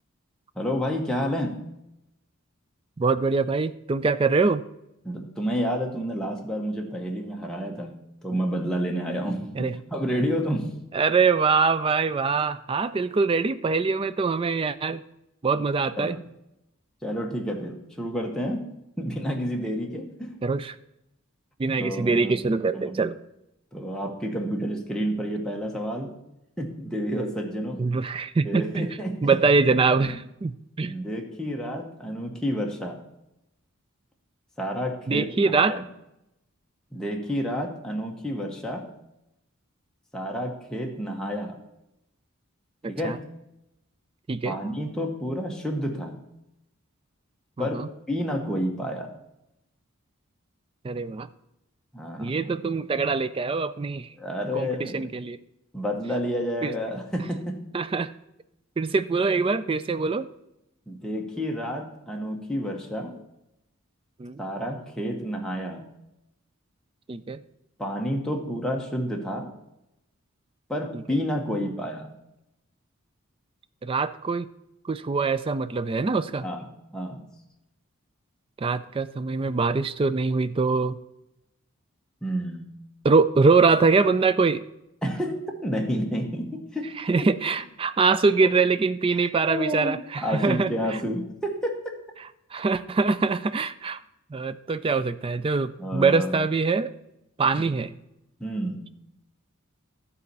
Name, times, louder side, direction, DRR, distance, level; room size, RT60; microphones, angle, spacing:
voice 1, 0.6-1.8 5.0-10.7 16.0-16.3 17.0-18.7 19.0-20.3 21.8-22.3 22.7-22.9 23.7-26.1 26.6-27.9 28.4-29.5 30.0-30.1 30.9-33.0 34.6-35.8 36.9-39.0 40.1-41.6 42.9-43.3 44.4-46.3 47.6-49.1 51.9-52.4 54.2-55.1 55.7-57.7 60.9-63.2 64.4-65.9 67.8-69.5 70.7-72.1 76.4-77.3 82.2-82.8 85.0-86.9 87.2-87.3 88.4-88.5 89.5-91.9 95.8-96.4 97.5-97.7 98.4-98.9, equal, 5° left, 0 dB, 0.9 m, -30 dB
voice 2, 3.0-4.6 8.3-8.4 9.5-9.7 10.9-15.0 15.4-16.2 20.4-20.8 21.6-23.2 27.8-28.9 29.2-30.9 35.1-35.7 42.8-43.2 44.3-44.6 47.6-47.9 50.8-51.3 52.2-54.1 54.5-55.4 56.6-56.7 57.7-58.1 58.8-60.3 64.2-64.4 67.1-67.4 70.9-71.0 73.8-74.5 74.9-76.4 78.6-81.0 83.0-84.6 87.1-90.7 92.5-94.0 94.3-96.9 97.4-97.9, right 4 dB, 25° right, 14 dB, 0.3 m, -23 dB
12.0 x 4.2 x 6.8 m, 0.87 s
head